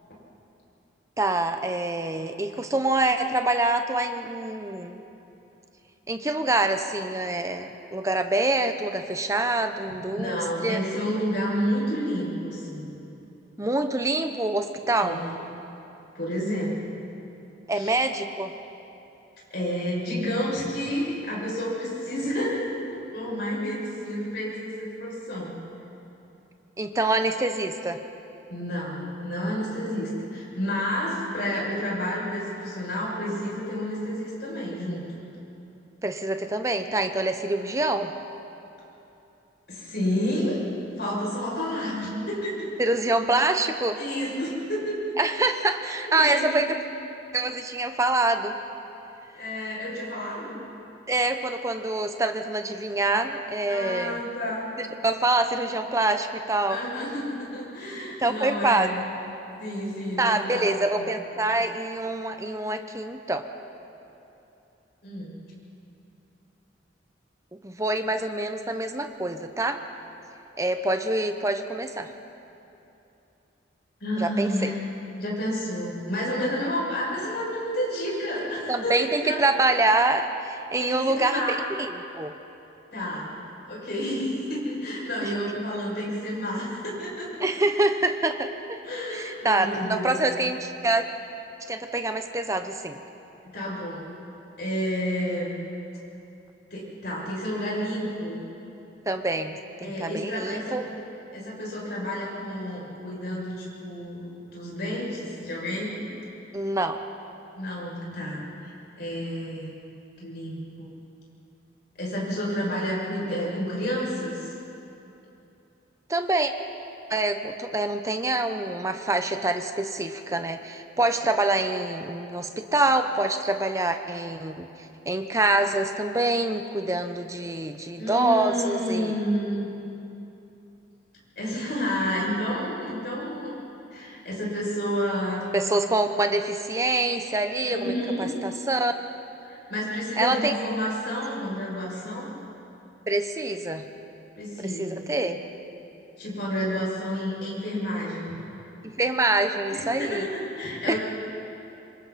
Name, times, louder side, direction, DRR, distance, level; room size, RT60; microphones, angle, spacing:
voice 1, 1.2-5.0 6.1-10.8 13.6-15.2 17.7-18.5 26.8-28.0 36.0-38.1 42.8-44.0 45.2-46.8 47.3-48.5 51.1-54.2 54.8-56.8 58.2-58.9 60.2-63.4 67.5-69.8 70.6-72.1 74.2-74.7 78.7-81.4 81.8-82.3 87.4-88.8 89.1-91.1 91.7-93.0 99.1-100.8 106.5-107.0 116.1-116.5 117.1-124.7 125.1-129.1 135.5-138.9 140.2-140.5 143.1-143.9 144.6-145.4 148.8-150.3 150.9-151.0, right 2 dB, 15° right, 7 dB, 0.9 m, -25 dB
voice 2, 10.1-12.9 15.0-15.3 16.1-17.0 17.7-17.9 19.5-25.5 28.5-35.2 39.7-40.6 40.9-42.7 44.0-45.1 46.1-46.5 49.3-50.6 53.7-54.7 56.7-59.0 59.6-61.0 65.0-65.4 74.0-74.8 75.2-79.4 80.8-81.6 82.9-83.3 83.6-87.4 88.8-90.2 93.5-94.1 94.6-95.5 96.7-98.4 99.8-100.8 101.3-105.9 107.5-109.7 110.2-110.9 112.0-114.5 128.0-129.7 131.3-133.5 133.9-135.4 137.6-138.3 139.4-142.3 144.3-145.0 146.2-148.4 149.7-151.0, equal, 60° left, -5 dB, 7.0 m, -30 dB
26.5 x 25.5 x 4.3 m, 2.9 s
head